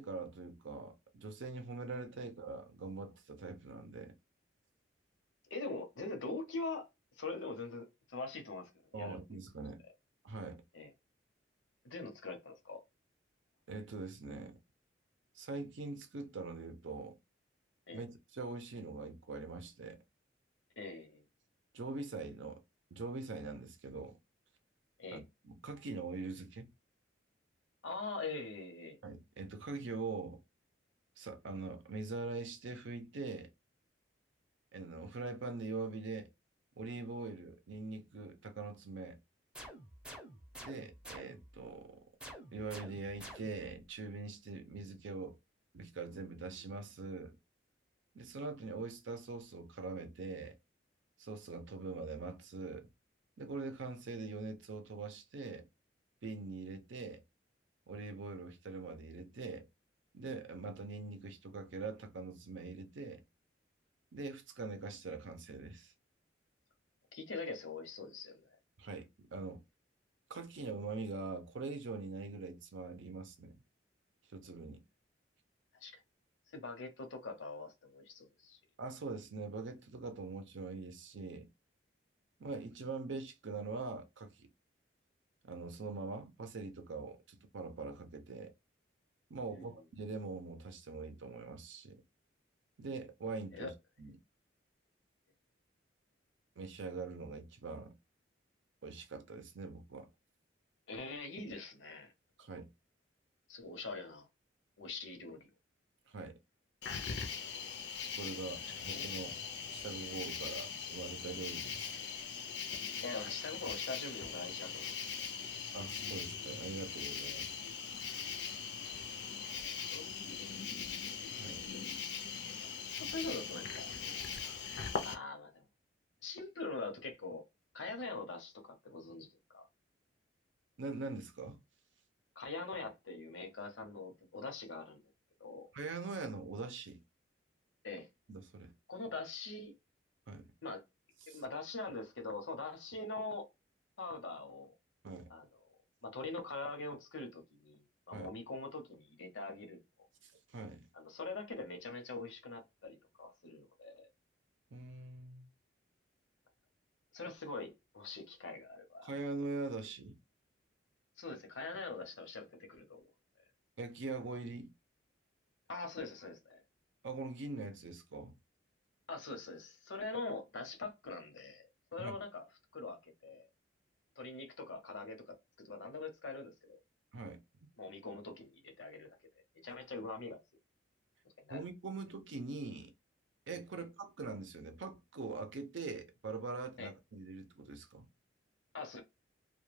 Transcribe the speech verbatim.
からというか、女性に褒められたいから頑張ってたタイプなんで、え、でも、全然動機は、それでも全然素晴らしいと思うんですけど、やああ、いるいですかね。ので。はい。えー、どういうの作られたんですか？えっとですね、最近作ったので言うと、めちゃえくちゃ美味しいのが一個ありまして、ー、え常備菜の、常備菜なんですけど、ー、あ、え牡蠣のオイル漬け。ー、ああ、えー、えはい。えっと、牡蠣をさ、あの、水洗いして拭いて、あの、フライパンで弱火で、オリーブオイル、ニンニク、鷹の爪で、えっと、弱火で焼いて、中火にして水気を牡蠣から全部出します。で、その後にオイスターソースを絡めて、ソースが飛ぶまで待つ。で、これで完成で余熱を飛ばして、瓶に入れて、オリーブオイルを浸るまで入れて、で、またニンニク一かけら、鷹の爪入れて、で、ふつか寝かしたら完成です。ー、聞いてるだけですごい美味しそうですよね。はい。あの、牡蠣の旨味がこれ以上にないぐらい詰まりますね。一粒に。確かに。それバゲットとかと合わせても美味しそうですし。あ、そうですね。バゲットとかとももちろんいいですし、まあ一番ベーシックなのは牡蠣。あの、そのままパセリとかをちょっとパラパラかけて、まあお好みでレモンも足してもいいと思いますし、で、ワインと一え、緒に召し上がるのが一番美味しかったですね、僕は。えー、いいですね。はい。すごいおしゃれな、美味しい料理を。はい。これが僕の下心から生まれた料理です。いや、下心、下準備も大事だと思うんですよ。あ、そうですか。ありがとうございます。はい。北海道だとなんか、ああ、まあでも、シンプルだと結構、茅野屋の出汁とかってご存知ですか？な、何ですか？茅野屋っていうメーカーさんのお出汁があるんですけど、茅野屋のお出汁で、だ、それ。この出汁、はい。まあ、まあ、出汁なんですけど、その出汁のパウダーを、はい。あの、まあ、鶏の唐揚げを作るときに、まあ、はい。揉み込むときに入れてあげると、はい。うあの、それだけでめちゃめちゃ美味しくなったりとかするので、ーん。それはすごい、もし機会があれば。茅野屋だし、そうですね、茅野屋の出汁とおっしゃって出てくると思うので。焼きあご入り。ああ、そうです、そうですね。あ、この銀のやつですか？はあ、そうです、そうです。それの出汁パックなんで、それをなんい。か袋開けて、鶏肉とか唐揚げとか作るとか何でも使えるんですけど、はい。揉み込むときに入れてあげるだけで、めちゃめちゃ旨味が強い。確かに飲な、み込むときに、え、これパックなんですよね。パックを開けて、バラバラって中え、に入れるってことですか？あ、そう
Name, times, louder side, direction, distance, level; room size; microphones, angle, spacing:
voice 1, 0.0-4.1 8.9-9.8 10.2-10.6 13.7-14.6 15.4-17.2 17.9-20.0 21.7-22.6 22.9-24.2 25.1-26.7 29.0-30.4 31.2-33.5 34.7-36.3 36.8-39.2 40.6-42.0 42.5-45.4 45.7-47.4 48.1-50.6 51.2-52.9 53.4-55.7 56.2-57.2 57.9-59.7 60.1-63.2 64.1-65.9 68.8-69.6 70.3-73.6 74.3-74.8 78.8-81.5 82.4-84.5 85.4-88.5 89.3-92.0 92.8-93.7 94.0-94.1 96.6-97.9 98.8-100.1 102.4-102.7 106.1-106.4 108.2-109.4 109.7-111.9 115.7-117.6 121.3-121.7 130.8-131.6 135.7-137.0 138.3-138.7 140.3-140.5 141.3-141.4 145.0-145.3 148.1-148.3 150.2-150.9 154.7-155.5 159.0-160.2 163.8-164.7 167.0-168.3 172.0-172.2 177.1-177.4 181.5-182.9 183.5-188.1, right 3 dB, 80° right, 0.5 m, -43 dB
voice 2, 5.5-6.9 7.2-9.2 10.7-10.9 11.8-12.8 17.9-18.0 20.8-21.2 25.0-25.2 27.8-29.0 67.1-68.5 75.8-76.0 76.5-78.6 89.5-89.7 93.5-93.7 100.9-102.1 103.5-104.3 104.8-105.5 108.7-109.1 111.9-112.0 113.0-115.2 117.5-117.6 119.9-120.7 121.4-121.6 122.9-123.9 125.0-125.6 126.2-127.4 127.7-129.7 132.4-135.0 135.4-135.7 137.8-138.1 138.9-139.7 140.6-140.8 141.3-143.4 144.0-144.7 145.3-145.5 146.0-149.8 150.9-154.1 157.1-159.1 161.2-163.0 165.7-166.6 169.1-171.6 171.9-172.5 172.7-173.5 174.2-176.8 177.8-179.1 179.6-180.4 181.4-181.6 186.8-186.9 188.7-189.0, left 3 dB, 80° left, 0.8 m, -43 dB
Space Gun Shoot, 39.5-41.6 42.2-43.8, right 1 dB, 5° right, 0.5 m, -50 dB
Cricket, 106.8-125.1, left 6 dB, 60° left, 0.5 m, -41 dB
2.3 x 2.2 x 3.0 m
head